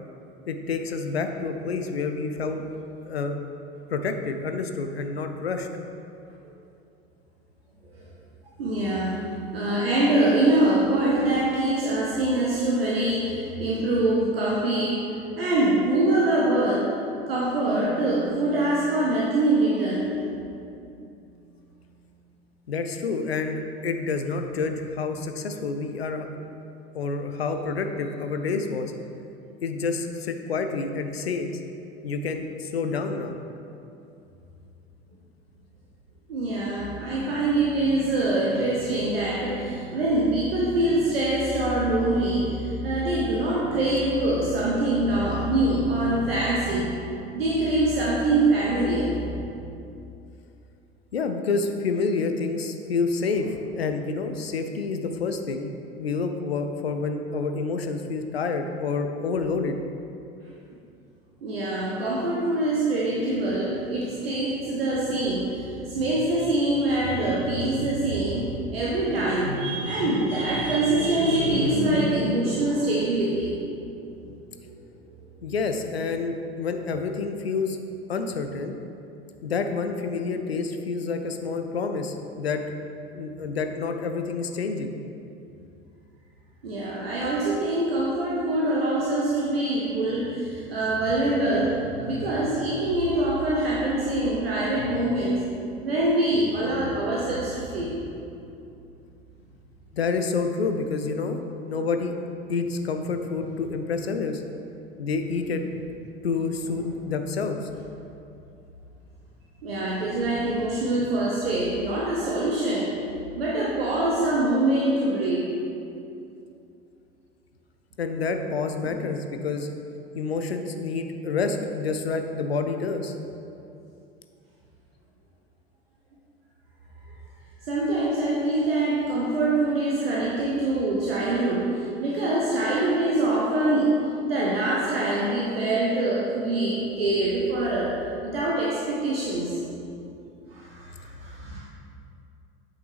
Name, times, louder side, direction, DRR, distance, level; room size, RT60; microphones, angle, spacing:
voice 1, 0.5-2.6 3.1-3.4 3.9-5.7 22.7-26.5 26.9-28.9 29.6-31.5 32.0-33.3 51.1-53.5 53.7-59.8 75.4-77.8 78.1-78.8 79.4-82.6 83.1-84.9 99.9-101.4 101.7-102.1 102.5-104.4 105.0-105.6 106.2-107.7 118.0-119.7 120.1-123.1, left 4 dB, 80° left, 6 dB, 0.5 m, -28 dB
voice 2, 8.6-17.0 17.3-20.2 36.3-47.0 47.3-49.1 61.4-74.1 74.7-74.8 86.6-95.5 95.8-98.0 106.7-106.9 109.6-113.0 113.3-115.6 118.8-119.0 127.6-139.6 140.5-141.6, right 2 dB, 70° right, -4 dB, 1.0 m, -24 dB
sound 1, 36.8-49.4, left 3 dB, 50° left, 1.2 m, -37 dB
8.2 x 5.9 x 3.4 m, 2.6 s
figure-of-eight pair, 75°, 30 cm